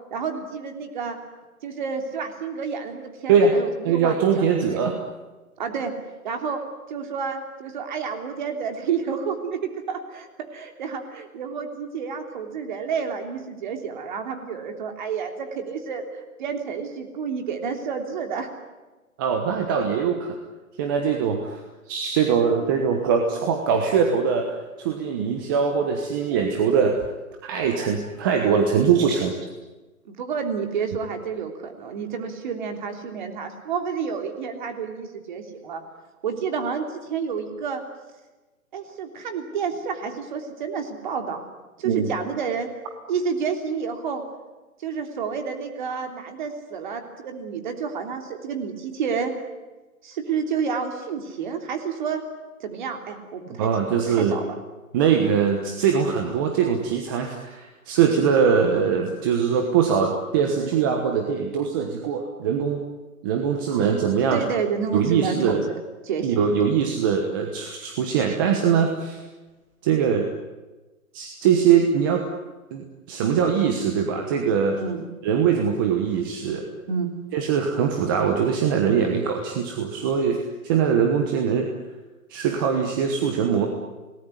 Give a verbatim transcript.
然后你记得那个就是施瓦辛格演的那个片子，对，那个叫《终结者》啊，对，然后就说就说哎呀，无间者他以后那个，然后以后机器人要统治人类了，意识觉醒了，然后他们就有人说，哎呀，这肯定是编程序故意给他设置的。哦，那倒也有可能。现在这种这种这种搞搞噱头的、促进营销或者吸引眼球的太层太多了，层出不穷。不过你别说，还真有可能。你这么训练他，训练他，说不定有一天他就意识觉醒了。我记得好像之前有一个，哎，是看的电视还是说是真的是报道，就是讲那个人意识觉醒以后，就是所谓的那个男的死了，这个女的就好像是这个女机器人，是不是就要殉情，还是说怎么样？哎，我不太清楚，啊，就是太早了。那个这种很多这种题材。涉及的，就是说不少电视剧啊或者电影都涉及过人工人工智能怎么样有意识的有有意识的呃出现，但是呢，这个这些你要什么叫意识，对吧？这个人为什么会有意识？嗯，这是很复杂，我觉得现在人也没搞清楚，所以现在的人工智能是靠一些速成模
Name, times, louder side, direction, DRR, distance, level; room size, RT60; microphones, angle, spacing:
voice 1, 0.1-1.2 1.6-4.9 5.6-5.9 6.2-6.6 6.9-10.3 10.5-18.5 30.0-35.8 36.2-37.8 38.7-41.4 41.8-42.7 43.1-44.2 44.8-49.3 50.0-52.2 52.6-54.5 64.3-65.8 66.0-66.8 74.8-75.1 76.9-77.1, right 6 dB, 30° right, 5 dB, 3.3 m, -30 dB
voice 2, 3.8-5.0 19.2-20.4 20.8-21.6 21.9-27.0 27.4-29.3 41.8-42.1 53.6-54.4 54.9-62.8 63.2-64.4 64.9-65.6 66.2-69.2 69.8-70.3 71.1-72.3 72.7-74.8 75.2-76.7 77.3-81.7 82.3-83.7, right 7 dB, 15° right, 3 dB, 1.2 m, -22 dB
27.5 x 19.0 x 9.9 m, 1.2 s
hypercardioid pair, 165°, 43 cm